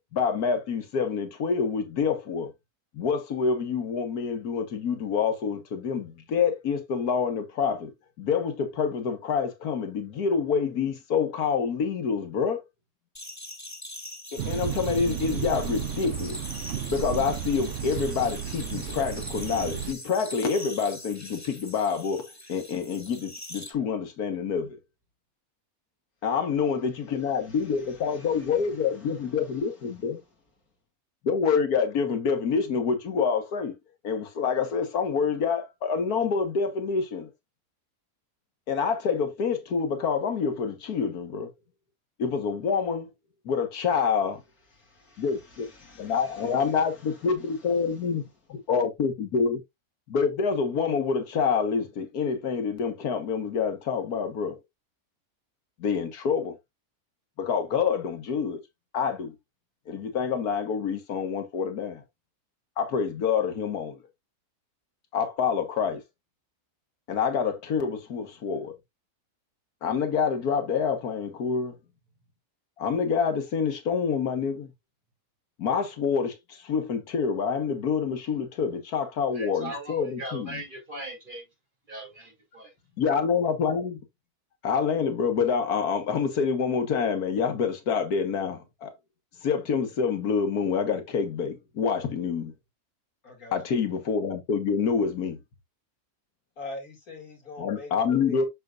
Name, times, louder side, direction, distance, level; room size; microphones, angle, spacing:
voice 1, 0.1-2.5 2.9-7.9 8.2-12.6 14.3-16.4 16.9-24.8 26.2-30.2 31.2-33.8 34.0-37.3 38.7-41.5 42.2-43.1 43.5-44.4 45.2-45.7 46.0-48.2 48.5-49.6 50.1-54.6 55.8-56.6 57.4-58.6 58.9-59.4 59.9-62.0 62.8-64.0 65.1-66.0 67.1-68.7 69.8-71.8 72.8-74.7 75.6-80.5 83.0-84.0 84.6-88.9 89.4-92.5 93.5-95.4 97.6-98.4, left 6 dB, 90° left, 1.8 m, -27 dB
sound 1, 13.1-23.7, left 1 dB, 10° left, 1.5 m, -42 dB
sound 2, 14.4-20.0, right 10 dB, 65° right, 0.8 m, -33 dB
voice 2, 27.2-29.7 44.8-48.0 93.2-93.5 96.6-97.9 98.2-98.4, left 2 dB, 75° left, 2.9 m, -46 dB
voice 3, 79.3-81.4 81.9-82.7, right 1 dB, 35° right, 3.0 m, -39 dB
7.4 x 6.6 x 2.4 m
omnidirectional pair, 1.6 m